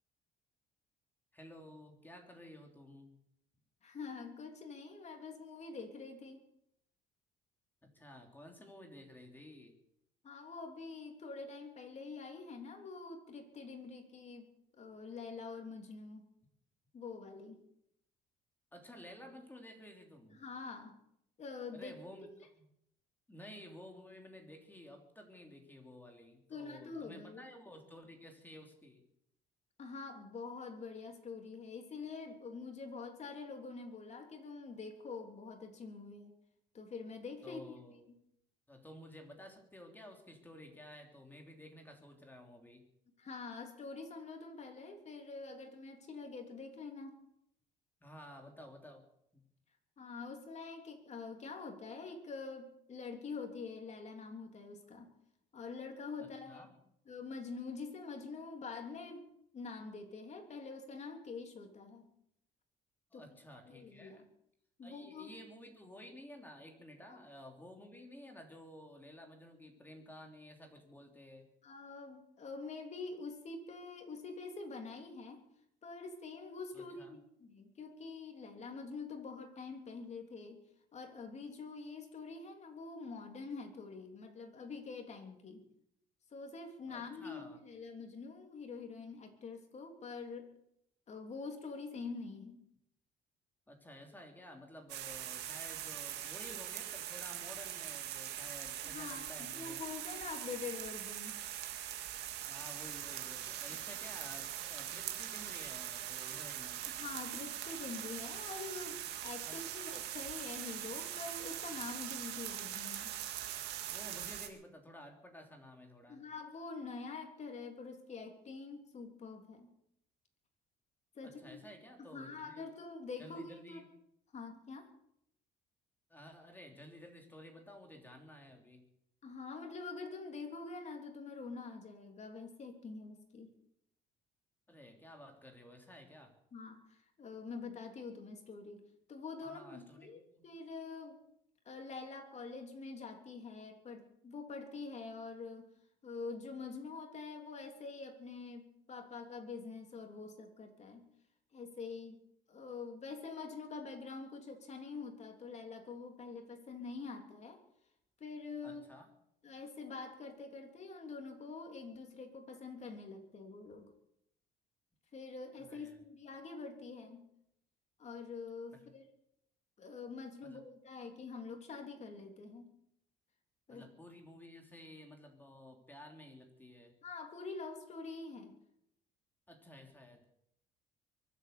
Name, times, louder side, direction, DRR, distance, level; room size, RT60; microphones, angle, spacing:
voice 1, 1.3-3.2 7.8-9.7 18.7-20.4 21.7-22.7 23.3-29.0 37.4-38.1 38.7-42.8 48.0-49.0 49.3-49.4 56.2-56.8 63.1-64.2 64.8-71.5 76.7-77.2 86.9-87.6 93.7-99.8 102.5-106.8 109.4-109.6 113.9-116.2 121.2-122.7 123.2-123.9 126.1-128.8 134.7-136.3 139.4-140.4 158.6-159.1 165.6-166.0 168.7-168.8 170.4-170.6 173.7-176.9 179.5-180.2, left 1 dB, 10° left, 3 dB, 3.3 m, -53 dB
voice 2, 3.8-6.4 10.2-14.5 14.8-16.3 16.9-17.6 20.3-21.0 21.4-21.9 22.3-22.4 26.5-27.5 29.8-36.3 36.7-37.7 43.2-47.1 50.0-55.1 55.5-56.7 57.0-62.0 63.1-63.2 63.7-64.2 64.8-65.4 67.1-67.2 71.6-75.4 75.8-80.6 80.9-85.7 86.3-90.5 91.1-92.6 98.9-101.4 106.9-113.2 116.1-119.7 121.1-121.6 122.0-123.9 124.3-124.9 129.2-133.5 136.5-138.8 139.1-141.2 141.6-145.7 146.0-151.0 151.5-152.1 152.5-157.6 158.2-158.8 159.4-163.9 165.1-167.3 168.0-169.0 169.8-172.7 173.7-173.9 177.0-178.5, left 4 dB, 40° left, 4 dB, 3.4 m, -46 dB
sound 1, 94.9-114.5, right 12 dB, 85° right, 2.1 m, -42 dB
23.5 x 8.4 x 6.8 m, 0.75 s
cardioid pair, 110°, 17 cm